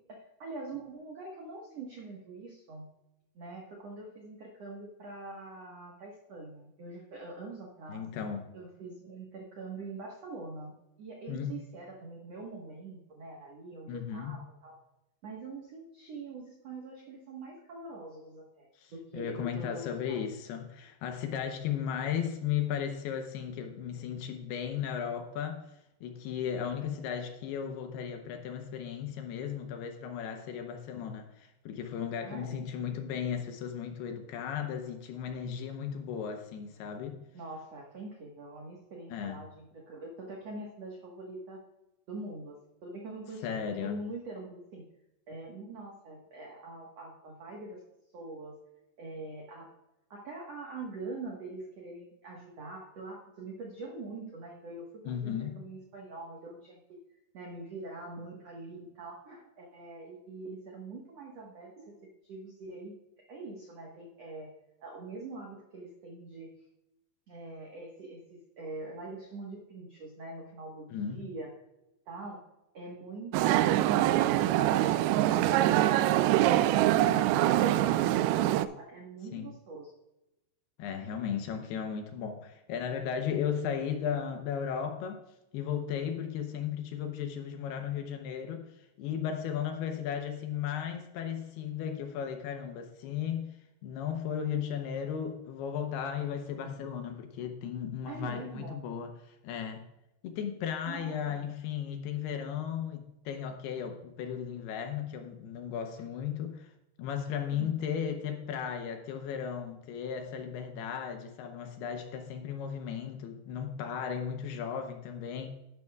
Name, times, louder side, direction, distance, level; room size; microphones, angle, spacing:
voice 1, 0.1-2.9 3.3-8.1 8.5-14.8 15.2-20.2 32.2-32.6 37.3-41.6 42.1-43.4 43.8-44.9 45.3-47.8 48.1-48.6 49.0-49.7 50.1-57.0 57.3-61.9 62.2-63.0 63.3-64.5 64.8-66.5 67.3-71.5 72.0-72.4 72.7-76.1 76.6-80.0 98.1-98.8 100.9-101.4 107.6-107.9, right 2 dB, 70° right, 1.5 m, -44 dB
voice 2, 7.9-8.5 11.3-11.6 13.9-14.4 18.8-25.6 26.0-37.2 39.1-39.4 43.4-44.0 55.1-55.6 70.9-71.2 79.3-79.5 80.8-85.2 85.5-88.7 89.0-93.5 93.8-99.9 100.2-106.7 107.0-115.5, left 8 dB, 75° left, 2.6 m, -35 dB
sound 1, 73.3-78.7, right 14 dB, 90° right, 2.2 m, -24 dB
12.5 x 11.0 x 2.3 m
omnidirectional pair, 5.1 m